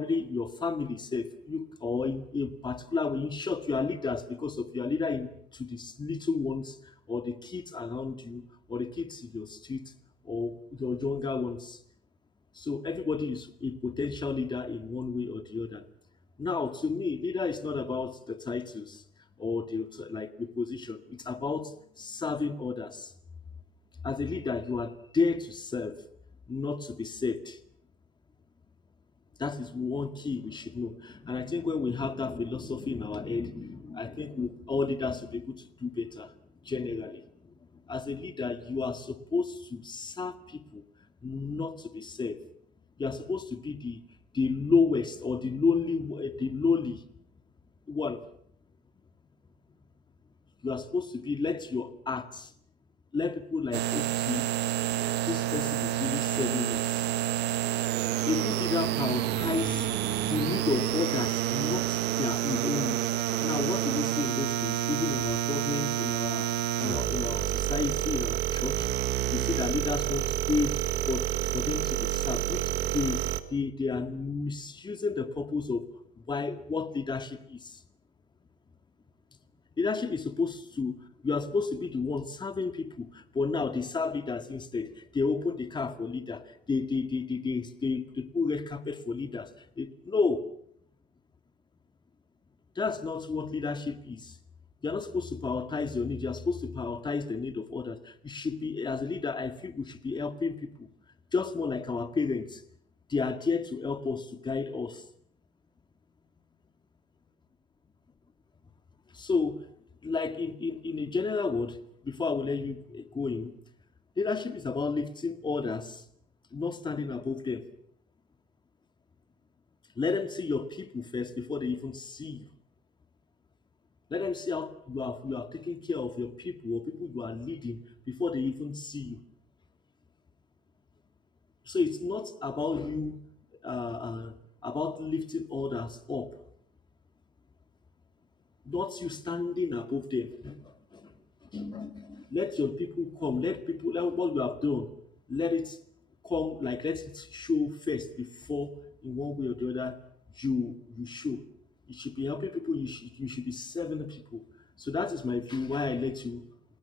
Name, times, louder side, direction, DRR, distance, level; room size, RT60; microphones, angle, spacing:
voice 1, 0.0-8.4 8.7-9.9 10.2-11.8 12.5-15.8 16.4-19.0 19.4-23.1 24.0-26.0 26.5-27.6 29.4-36.3 36.6-37.2 37.7-40.8 41.2-42.4 43.0-44.0 44.3-47.0 47.9-48.2 50.6-52.5 53.1-54.5 55.2-57.1 58.3-59.9 60.3-66.5 66.8-68.9 69.3-71.3 71.5-72.6 72.9-75.8 76.2-77.8 79.8-81.0 81.2-90.4 92.8-94.4 94.8-100.9 101.3-102.6 103.1-105.0 109.1-109.6 110.0-111.8 112.0-113.5 114.2-116.0 116.5-117.7 120.0-122.5 124.1-127.8 128.1-129.2 131.7-133.2 133.6-134.4 134.6-136.3 138.7-141.1 141.5-144.9 145.3-145.8 146.2-150.0 150.4-151.4 151.9-154.5 154.8-156.5, left 4 dB, 25° left, 11 dB, 2.2 m, -32 dB
sound 1, 53.7-73.4, right 13 dB, 85° right, 1.7 m, -29 dB
29.0 x 19.0 x 7.3 m, 0.66 s
cardioid pair, 110°, 17 cm